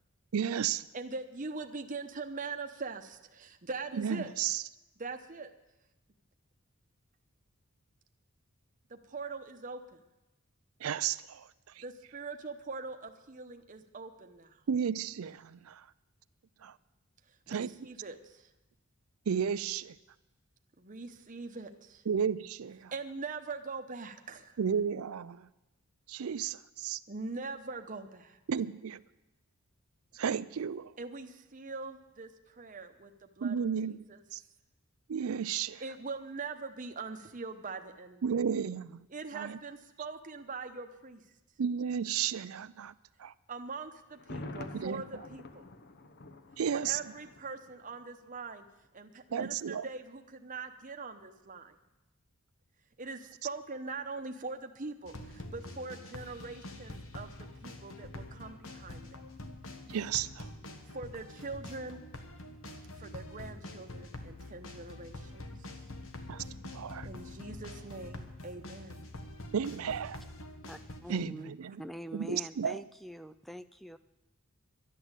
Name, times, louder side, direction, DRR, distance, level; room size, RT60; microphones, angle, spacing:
voice 1, 0.3-0.9 4.0-4.6 10.8-11.5 11.8-11.9 14.7-15.8 16.6-16.7 17.5-17.7 19.3-19.9 22.1-22.9 24.6-25.5 26.1-27.0 28.5-29.0 30.1-30.9 33.4-34.0 34.3-34.4 35.1-35.8 38.2-39.1 39.3-39.6 41.6-42.9 43.2-43.3 44.7-45.0 46.6-47.0 49.3-49.9 59.9-60.5 66.3-66.4 66.7-67.1 69.5-70.2 71.1-71.8 72.1-72.8, right 7 dB, 80° right, 16 dB, 0.5 m, -33 dB
voice 2, 0.9-4.3 5.0-5.5 8.9-10.0 11.8-14.6 17.3-18.5 20.8-22.0 22.9-24.6 27.1-28.4 31.0-33.7 34.1-34.2 35.8-38.4 39.1-41.2 43.5-45.6 46.7-48.7 48.9-51.8 53.0-59.2 60.9-62.0 62.9-65.8 67.0-69.0, right 4 dB, 40° right, 6 dB, 0.9 m, -42 dB
Thunder, 44.1-48.0 48.3-48.4, left 2 dB, 50° left, 0.9 m, -47 dB
sound 1, 55.0-71.0, left 1 dB, 65° left, 1.4 m, -46 dB
voice 3, 70.7-71.5 71.8-74.0, equal, ahead, 13 dB, 0.4 m, -44 dB
11.5 x 11.0 x 8.1 m, 0.99 s
head